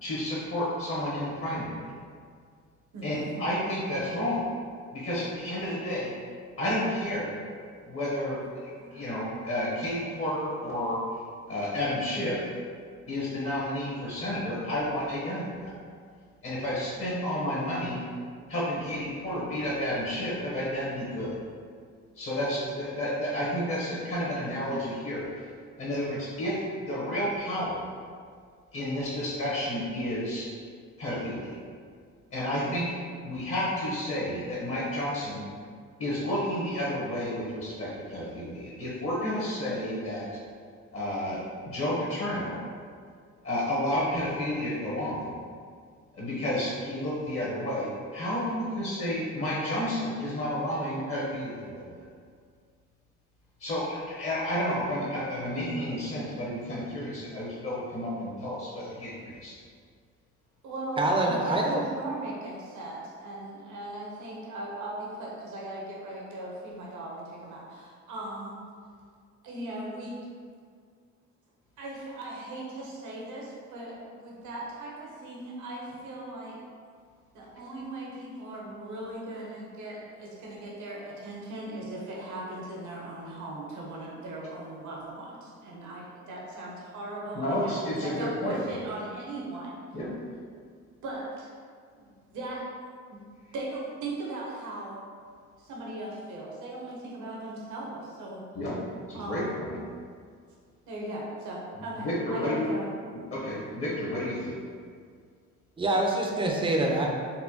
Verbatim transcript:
to support someone in primary. And I think that's wrong because at the end of the day, I don't care whether, you know, uh, Katie Porter or uh, Adam Schiff is the nominee for senator. I want a Democrat. And if I spend all my money helping Katie Porter beat up Adam Schiff, have I done any good? So that's, that, that, that, I think that's a, kind of an analogy here. In other words, if the real power in this discussion is pedophilia, and I think we have to say that Mike Johnson is looking the other way with respect to pedophilia. If we're going to say that uh, Joe Paterno uh, allowed pedophilia to go on because he looked the other way, how are we going to say Mike Johnson is not allowing pedophilia to go on? So, and I don't know if I'm, if I'm making any sense, but I'm kind of curious if I was able to come up and tell us what the game is. Well, Alan, I don't. You know, we, I, I hate to say this, but with that type of thing, I feel like the only way people are really going to get, it's going to get their attention is if it happens in their own home to one of their own loved ones. And I, that sounds horrible. No, it's, it's I don't wish it on anyone. Yeah. But that, they don't think about how somebody else feels. They only think about themselves. So yeah, it's a great point. Um, there you go. So okay. Victor, what do you, okay, Victor, what do you think? Yeah, I was just going to say that I,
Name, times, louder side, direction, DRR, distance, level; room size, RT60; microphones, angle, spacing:
voice 1, 0.0-1.7 3.0-4.4 4.9-6.1 6.6-7.3 7.8-8.4 8.6-11.0 11.5-12.4 13.1-15.7 16.4-18.0 18.5-21.3 22.2-25.2 25.8-27.8 28.7-30.5 31.0-31.5 32.3-32.9 33.2-35.4 36.0-40.3 40.9-41.4 41.6-42.6 43.4-45.3 46.1-51.9 53.6-59.6 87.3-88.8 89.9-90.1 98.5-98.7 99.1-99.8 102.0-102.7 103.1-104.5, left 1 dB, 50° left, -6 dB, 1.0 m, -31 dB
voice 2, 2.9-3.4 8.8-9.0 60.6-68.6 69.4-70.2 71.8-76.6 77.3-89.8 91.0-91.5 91.9-92.7 93.1-93.2 93.5-95.0 95.6-98.4 99.1-99.6 100.9-102.9, right 2 dB, 75° right, -4 dB, 0.9 m, -38 dB
voice 3, 61.0-61.8 105.8-107.1, right 2 dB, 15° right, 0 dB, 0.5 m, -25 dB
4.1 x 2.1 x 2.8 m, 2.1 s
cardioid pair, 90°, 30 cm